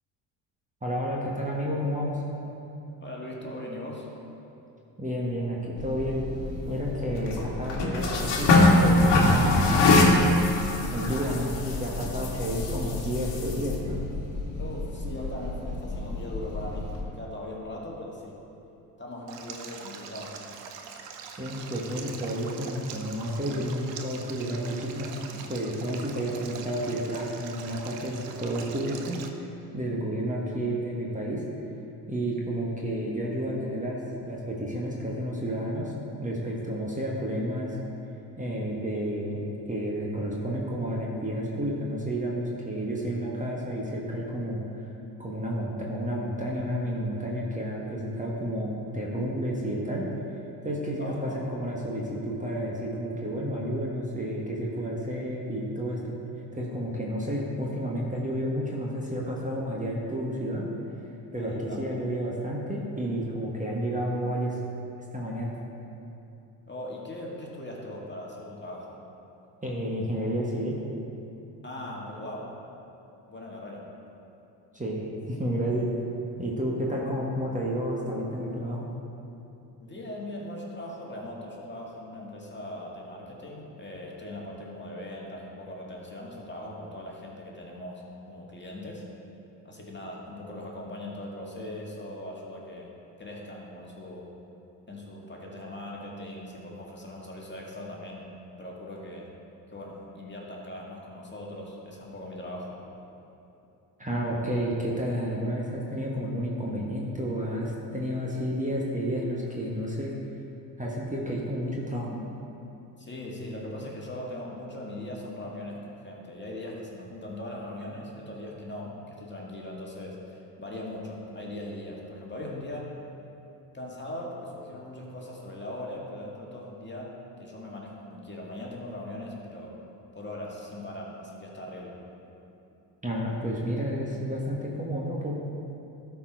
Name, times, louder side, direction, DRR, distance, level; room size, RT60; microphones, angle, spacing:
voice 1, 0.8-2.2 5.0-6.2 6.7-10.1 10.9-14.0 21.3-25.2 25.5-29.4 29.7-31.5 32.1-35.9 36.2-37.8 38.4-44.6 45.2-50.1 50.6-56.2 56.5-60.7 61.3-64.6 65.1-65.5 69.6-70.8 74.7-75.9 76.4-78.9 104.0-110.1 110.8-112.2 133.0-135.4, equal, 15° right, -3 dB, 1.5 m, -31 dB
voice 2, 3.0-4.1 14.6-18.4 19.0-20.4 51.0-51.4 61.4-62.0 66.7-69.0 71.6-72.5 73.3-74.0 79.8-89.0 89.6-92.9 93.2-94.3 94.9-98.3 98.6-99.3 99.7-102.8 113.0-122.9 123.7-127.1 127.4-129.8 130.2-132.0, left 1 dB, 20° left, -3 dB, 2.0 m, -39 dB
sound 1, 5.8-17.0, left 2 dB, 55° left, 1.7 m, -25 dB
Stream, 19.3-29.3, right 6 dB, 60° right, 0.9 m, -43 dB
12.5 x 4.7 x 4.7 m, 2.9 s
hypercardioid pair, 60°, 49 cm